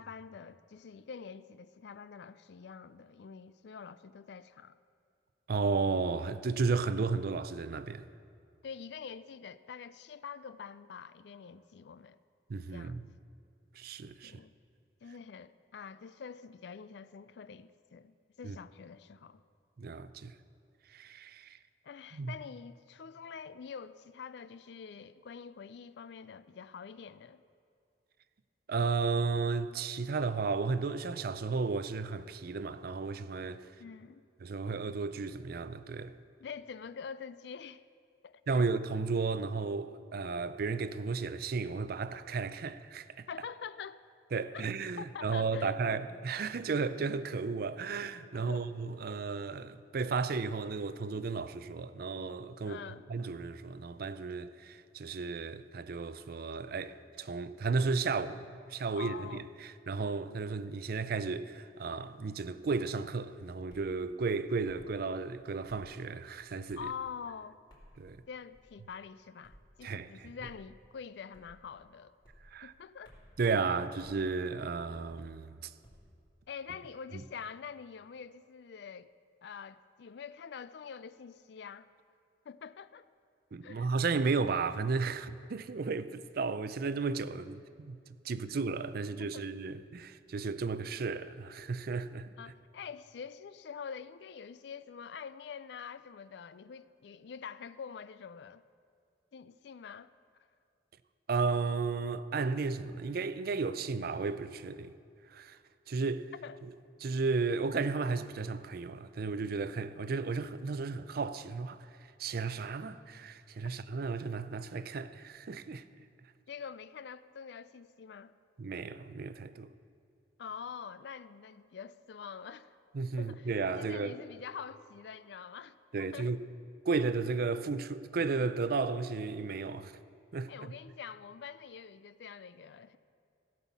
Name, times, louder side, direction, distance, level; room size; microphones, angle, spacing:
voice 1, 0.0-4.8 8.6-12.2 12.7-13.0 14.2-14.5 15.0-19.4 21.8-27.4 33.8-34.2 36.4-37.8 38.2-38.7 43.3-44.0 44.5-44.7 45.0-46.0 48.3-48.7 52.6-53.0 58.9-59.5 66.7-67.6 68.3-72.1 72.6-73.2 76.5-79.1 79.4-81.9 82.5-83.1 83.6-83.9 89.2-89.4 92.4-98.6 99.3-100.1 106.4-106.6 116.5-118.3 120.4-122.7 123.2-123.5 123.8-126.3 130.5-133.0, left 6 dB, 70° left, 0.4 m, -46 dB
voice 2, 5.5-8.0 12.5-13.0 13.7-14.3 18.4-18.6 19.8-20.3 20.9-21.6 22.1-22.3 28.7-33.7 34.4-36.1 38.5-43.3 44.3-52.8 53.1-66.9 68.0-68.2 69.8-70.3 72.5-72.7 73.4-75.7 83.5-88.0 88.2-92.3 101.3-104.9 105.3-105.6 105.9-106.3 107.0-111.9 112.2-115.8 118.6-119.7 122.9-124.2 125.9-126.4 126.9-129.9 130.3-130.7, right 4 dB, 60° right, 0.5 m, -34 dB
Golpe Palo y Mano, 63.7-63.9 64.7-64.9 65.7-65.9 66.7-67.0 67.7-67.9 68.5-68.8 69.4-69.7 70.4-70.6 71.3-71.6 72.2-72.5 73.0-73.3 74.0-74.2 74.9-75.2 75.8-76.1, equal, 25° left, 2.8 m, -58 dB
16.5 x 5.6 x 7.2 m
head